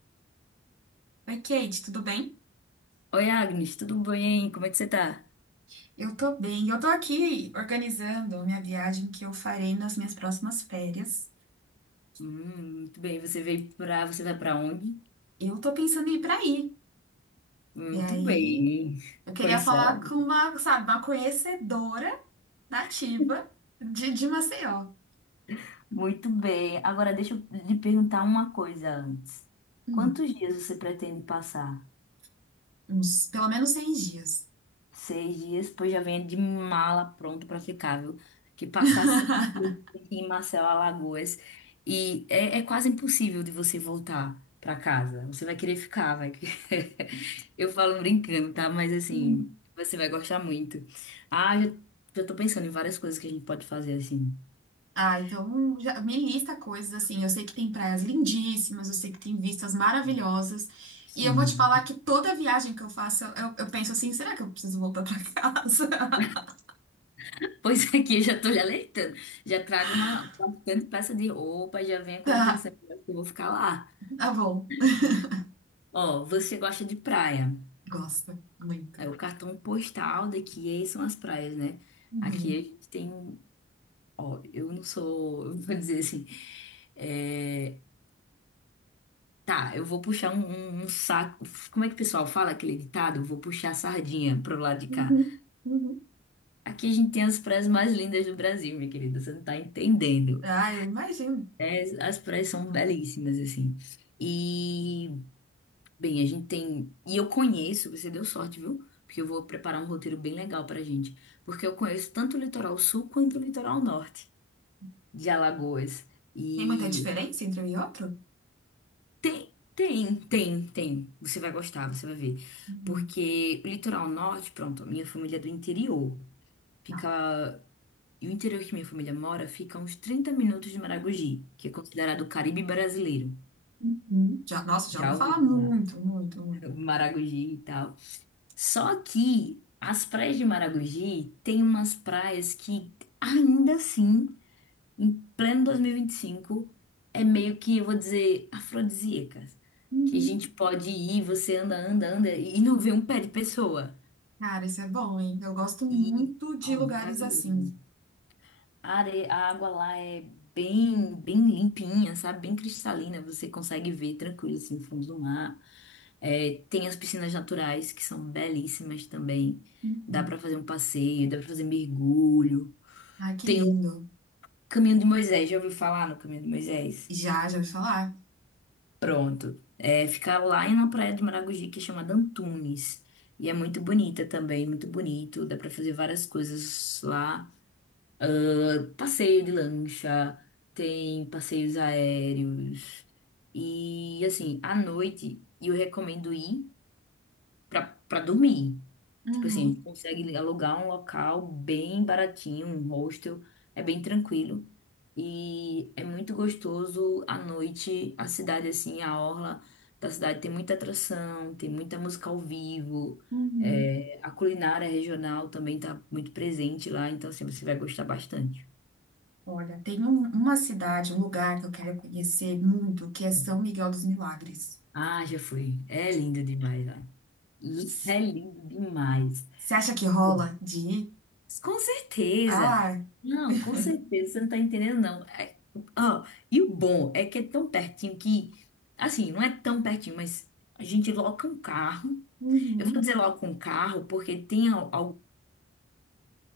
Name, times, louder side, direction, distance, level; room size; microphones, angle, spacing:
voice 1, 1.3-2.3 5.7-11.1 15.4-16.7 17.9-18.6 19.3-22.2 22.7-23.4 23.8-24.9 29.9-30.1 32.9-34.4 38.8-39.7 49.1-49.4 55.0-66.2 69.8-70.3 72.3-72.6 74.1-75.5 77.9-78.2 78.6-79.0 82.1-82.6 94.9-95.3 95.6-96.0 100.4-101.5 116.6-118.2 122.7-123.1 126.9-127.0 133.8-136.7 149.9-150.3 154.4-157.7 169.8-170.3 173.2-174.0 177.1-178.1 199.2-199.7 213.3-213.8 219.5-224.6 229.7-231.1 232.5-233.0 233.5-233.9 242.4-243.0, right 2 dB, 90° right, 2.6 m, -28 dB
voice 2, 3.1-5.2 12.2-15.0 17.8-19.2 19.4-20.1 22.8-22.9 23.2-23.4 25.5-29.3 30.0-31.8 34.9-38.2 38.6-39.7 40.1-49.5 49.8-51.8 52.1-54.4 61.1-61.6 66.2-66.3 67.2-72.6 73.1-73.9 74.7-74.9 75.9-77.7 79.0-81.8 82.2-83.4 84.2-87.8 89.5-95.1 96.7-100.8 101.6-105.3 106.0-108.8 109.1-111.1 111.5-114.2 115.1-116.0 116.3-117.1 119.2-119.5 119.8-126.2 126.9-127.6 128.2-133.4 135.0-135.7 136.6-138.2 138.6-142.9 143.2-144.4 145.0-146.7 147.1-149.5 150.1-153.9 155.9-156.3 156.6-157.7 158.8-169.6 170.1-173.1 173.5-173.7 174.7-177.1 179.0-183.0 183.4-187.5 188.2-190.4 190.8-193.0 193.5-196.7 197.7-198.8 199.4-203.4 203.8-204.7 205.2-209.7 210.0-213.2 213.6-218.6 223.4-223.5 224.9-227.1 227.6-229.4 230.2-230.5 231.6-232.8 233.2-238.6 239.0-240.4 240.8-242.2 242.8-245.1, left 4 dB, 70° left, 0.6 m, -29 dB
9.6 x 6.9 x 5.7 m
head